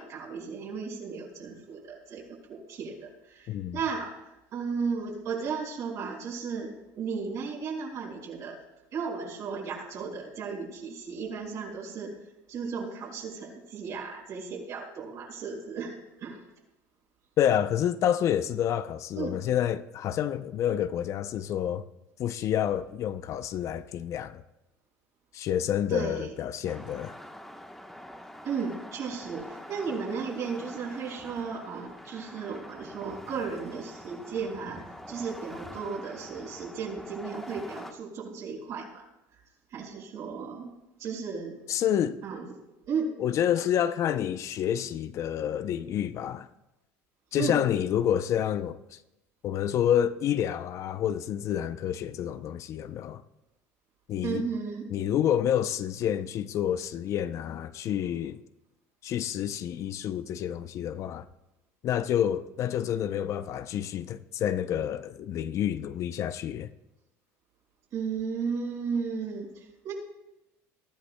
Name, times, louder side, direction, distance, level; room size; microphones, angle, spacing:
voice 1, 0.0-8.6 8.9-16.4 19.1-19.4 25.9-26.3 28.4-34.8 35.1-39.0 39.3-39.4 39.7-40.7 41.0-41.6 42.2-42.5 42.8-43.1 47.4-47.6 54.2-54.9 67.9-69.9, right 5 dB, 55° right, 5.1 m, -35 dB
voice 2, 3.5-3.8 17.4-21.8 22.2-24.4 25.3-27.2 41.7-42.2 43.2-46.5 47.3-49.0 49.4-53.2 54.1-54.4 54.9-58.4 59.0-61.3 61.8-66.7, left 10 dB, 45° left, 0.5 m, -28 dB
sound 1, 26.6-37.9, left 1 dB, ahead, 1.1 m, -45 dB
22.5 x 13.0 x 2.2 m
supercardioid pair, 120°, 7 cm